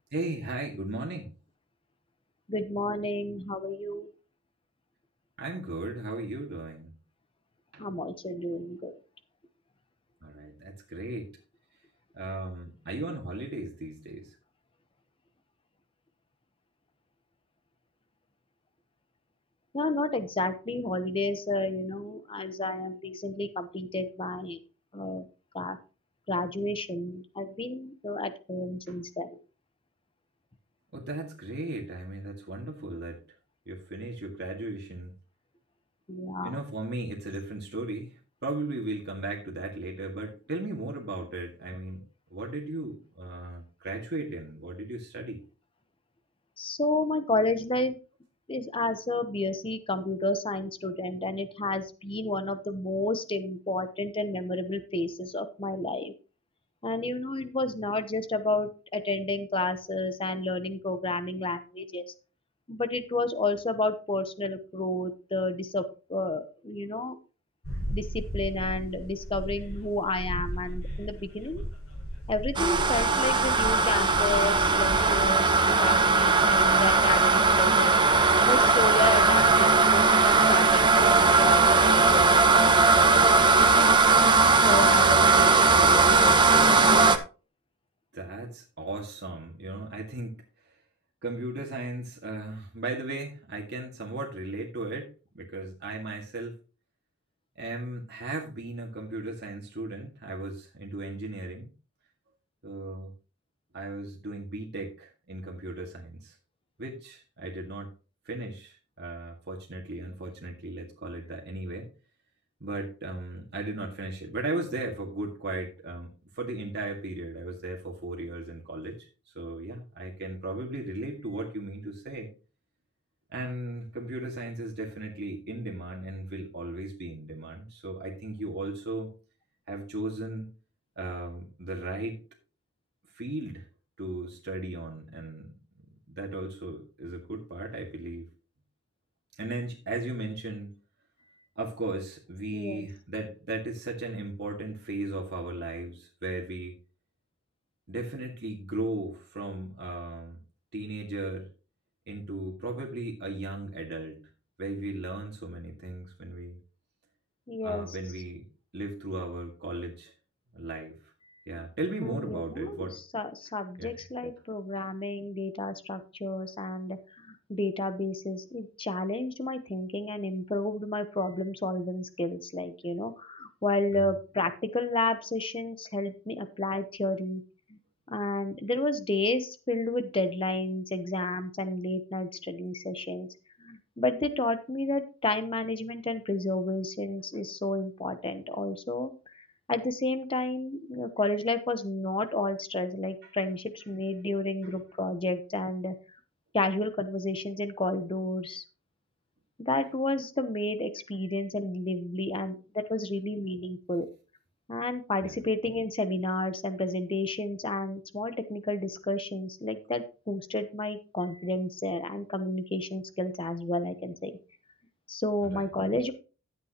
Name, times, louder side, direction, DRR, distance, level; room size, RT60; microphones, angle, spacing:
voice 1, 0.1-1.4 5.4-6.9 7.7-7.8 10.2-11.3 12.1-14.4 28.9-29.0 30.9-33.2 33.7-35.2 36.4-38.1 38.4-42.0 42.3-45.4 88.1-90.4 91.2-96.5 97.6-101.7 102.6-103.1 103.7-106.4 106.8-107.9 108.3-111.9 112.6-119.1 119.4-122.3 123.3-129.1 129.7-130.5 131.0-132.2 133.1-133.6 134.0-135.5 136.1-138.3 139.4-140.7 141.6-146.8 147.9-150.4 150.7-151.5 152.1-154.2 154.6-156.6 157.6-158.4 158.7-160.1 160.5-161.0 161.5-163.0 163.8-163.9 164.8-164.9 173.9-174.0 193.2-193.3 205.2-205.4 215.5-215.7, right 2 dB, 50° right, 0 dB, 1.9 m, -36 dB
voice 2, 2.5-4.1 7.8-8.9 19.7-24.6 24.9-25.2 25.5-25.8 26.3-29.3 36.1-36.6 46.6-48.0 48.5-56.1 56.8-62.0 62.7-67.2 67.9-71.6 72.3-77.9 78.4-83.7 84.6-87.2 142.5-142.9 157.5-157.9 162.0-177.4 177.7-177.8 178.1-183.3 183.6-195.9 196.5-198.6 199.6-204.1 204.7-214.3 215.1-216.1, left 2 dB, 25° left, 11 dB, 0.9 m, -31 dB
sound 1, 67.6-75.2, equal, 80° left, 5.1 m, -35 dB
sound 2, 72.6-87.2, right 3 dB, 20° right, 1.0 m, -19 dB
12.5 x 8.3 x 3.0 m, 0.33 s
head